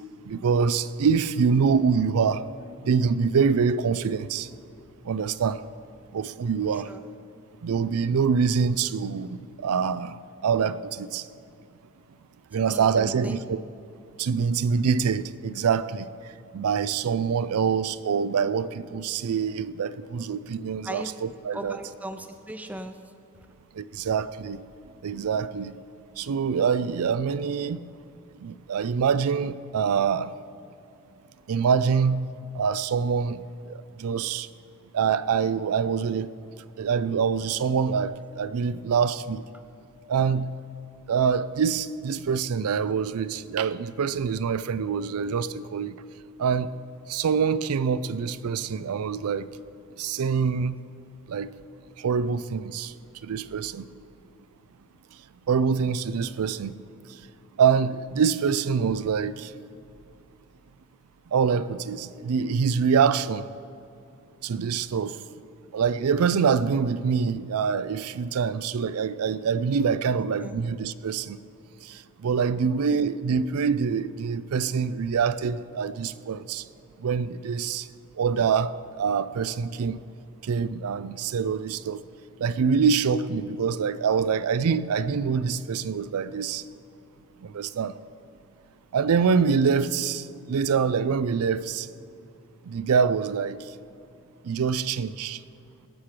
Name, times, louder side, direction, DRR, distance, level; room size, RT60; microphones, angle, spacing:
voice 1, 0.3-2.5 2.9-4.5 5.1-5.6 6.1-6.9 7.6-10.2 10.4-11.2 12.5-13.6 14.2-16.1 16.5-21.8 23.8-24.6 25.0-25.7 26.2-27.8 28.4-30.3 31.5-32.2 32.5-33.4 33.7-34.5 34.9-36.3 36.8-39.4 40.1-40.5 41.1-45.9 46.4-46.7 47.1-49.5 50.0-50.8 51.3-51.5 52.0-52.9 53.2-53.8 55.5-56.7 57.6-59.5 61.3-63.4 64.4-65.2 65.7-71.4 71.8-76.6 77.0-77.9 78.2-80.0 80.4-82.0 82.4-86.6 87.4-87.9 88.9-91.9 92.7-93.6 94.4-95.4, right 6 dB, 85° right, 15 dB, 0.4 m, -25 dB
voice 2, 6.7-7.0 12.6-13.4 20.8-21.1 21.5-23.0 70.4-70.6 72.9-73.0, right 1 dB, 5° right, 8 dB, 0.4 m, -38 dB
18.5 x 7.4 x 4.9 m, 2.6 s
head